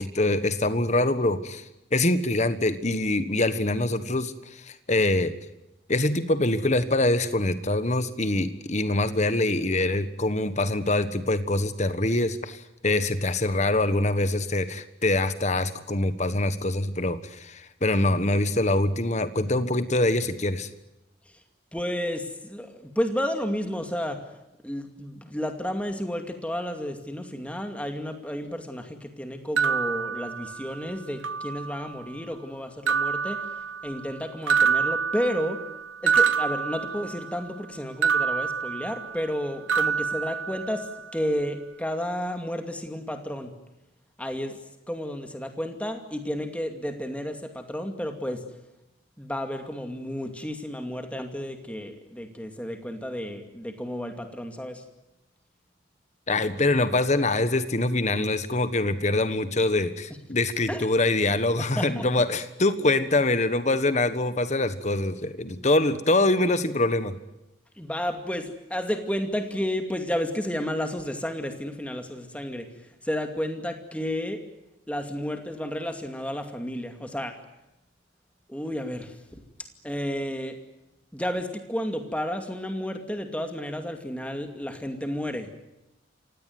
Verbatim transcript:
Entonces, está muy raro, pero es intrigante y, y al final nosotros, eh, ese tipo de películas es para desconectarnos y, y nomás verle y ver cómo pasan todo el tipo de cosas, te ríes, eh, se te hace raro, algunas veces te, te da hasta asco cómo pasan las cosas, pero, pero no, no he visto la última. Cuéntame un poquito de ella si quieres. Pues, pues va de lo mismo, o sea, l- la trama es igual que todas las de Destino Final. Hay una, hay un personaje que tiene como las visiones de quiénes van a morir o cómo va a ser la muerte e intenta como detenerlo, pero es que, a ver, no te puedo decir tanto porque si no como que te la voy a spoilear, pero como que se da cuenta que cada muerte sigue un patrón. Ahí es como donde se da cuenta y tiene que detener ese patrón, pero pues va a haber como muchísima muerte antes de que, de que se dé cuenta de, de cómo va el patrón, ¿sabes? Ay, pero no pasa nada, es destino final, no es como que me pierda mucho de, de escritura y diálogo. No ma- tú cuéntame, no no pasa nada, cómo pasan las cosas. eh, Todo, todo dímelo sin problema. Va, pues, haz de cuenta que, pues ya ves que se llaman lazos de sangre, destino final, lazos de sangre. Se da cuenta que las muertes van relacionadas a la familia. O sea, uy, a ver. Eh, ya ves que cuando paras una muerte, de todas maneras al final la gente muere.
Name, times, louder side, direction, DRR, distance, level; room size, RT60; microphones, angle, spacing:
voice 1, 0.0-1.6 1.9-5.4 5.9-20.7 56.3-67.2, left 2 dB, 35° left, 12 dB, 1.4 m, -24 dB
voice 2, 21.7-24.2 24.6-33.4 33.8-35.6 36.0-43.5 44.2-44.6 44.9-48.4 49.2-54.8 60.7-60.9 61.6-62.1 67.8-72.7 73.0-74.4 74.9-77.3 78.5-79.4 79.8-80.6 81.1-85.5, equal, 5° left, 6 dB, 2.4 m, -31 dB
sound 1, 29.6-30.8 31.2-32.0 32.9-34.1 34.5-37.4 38.0-39.4 39.7-41.0, right 6 dB, 70° right, 0.8 m, -27 dB
28.5 x 17.0 x 9.4 m, 0.93 s
head